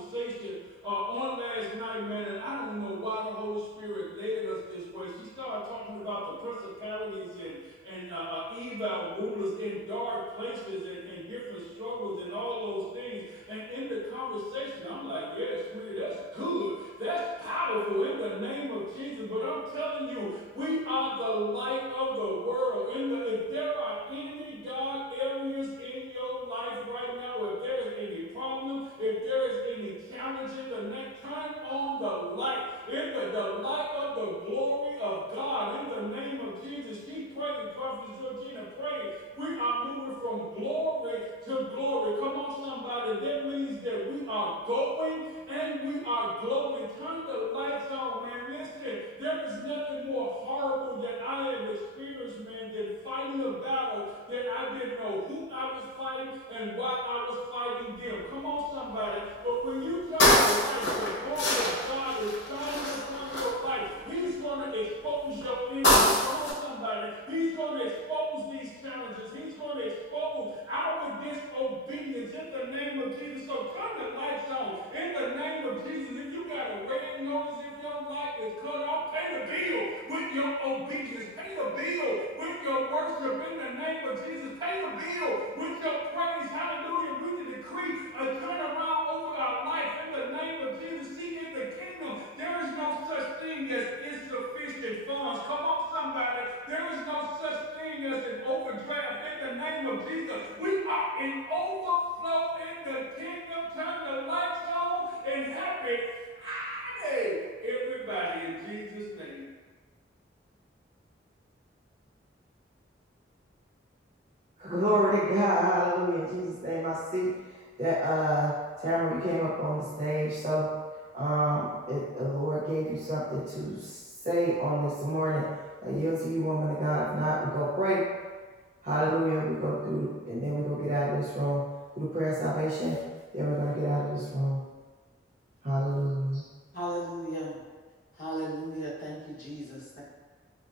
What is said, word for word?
conversation uh, on last night, man, and I don't know why the Holy Spirit led us this way. She started talking about the principalities and, and uh, evil rulers in dark places and, and different struggles and all those things. And in the conversation, I'm like, yes, sweetie, that's good. That's powerful in the name of Jesus. But I'm telling you, we are the light of the world. In the, if there are any dark areas in your life right now, if there is any problem, if there is any challenge in the next, turn on the light. In the, the light of the glory of God, in the name of Jesus. Keep praying, Prophet Georgina, pray. We are moving from glory to glory. Come on, somebody. That means that we are going and we are glowing. Turn the lights on, man. Listen, there is nothing more horrible that I have experienced, man, than fighting a battle that I didn't know who I was fighting and why I was fighting them. Come on, somebody. But when you turn the lights, the glory of God is shining upon your life. He's going to expose your enemies. Come on, somebody. He's going to expose these challenges. He's going to expose our disobedience in the name of Jesus. So turn the lights on in the name of Jesus. If you got a red notice, if your light is cut off, pay the bill with your obedience. Pay the bill with your worship in the name of Jesus. Pay the bill with your praise. Hallelujah. We decree a turnaround over our life in the name of Jesus. See, in the kingdom, there is no such thing as insufficient funds. Come on, somebody. There is no such thing as an overdraft in the name of Jesus. We are in overflow in the kingdom. Turn the lights on and happy Friday, everybody, in Jesus' name. Glory to God. Hallelujah. In Jesus' name. I see that uh, Tamara, you came up on the stage. So um, if the Lord gave you something to say on this morning, I yield to you, woman of God. If not, we go pray. Hallelujah. We go through, and then we go get out of this room. Through prayer of salvation, then we're going to get out of this room. Hallelujah. Hallelujah. Hallelujah. Thank you, Jesus.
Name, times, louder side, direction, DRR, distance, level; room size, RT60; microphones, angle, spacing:
voice 1, 0.0-106.0 106.3-109.4, equal, 20° right, -11 dB, 1.1 m, -33 dB
sound 1, 57.9-58.4 58.9-59.0 59.1-64.3 65.0-66.5, left 1 dB, 80° left, 0.8 m, -26 dB
voice 2, 114.6-117.3 117.8-120.7 121.1-124.0 124.2-125.5 125.8-128.0 128.8-131.6 132.0-133.0 133.3-134.6 135.6-136.4, equal, 40° right, -8 dB, 0.5 m, -28 dB
voice 3, 136.7-137.6 138.2-140.0, right 1 dB, 50° left, -7 dB, 0.9 m, -36 dB
3.8 x 2.5 x 2.4 m, 1.4 s
head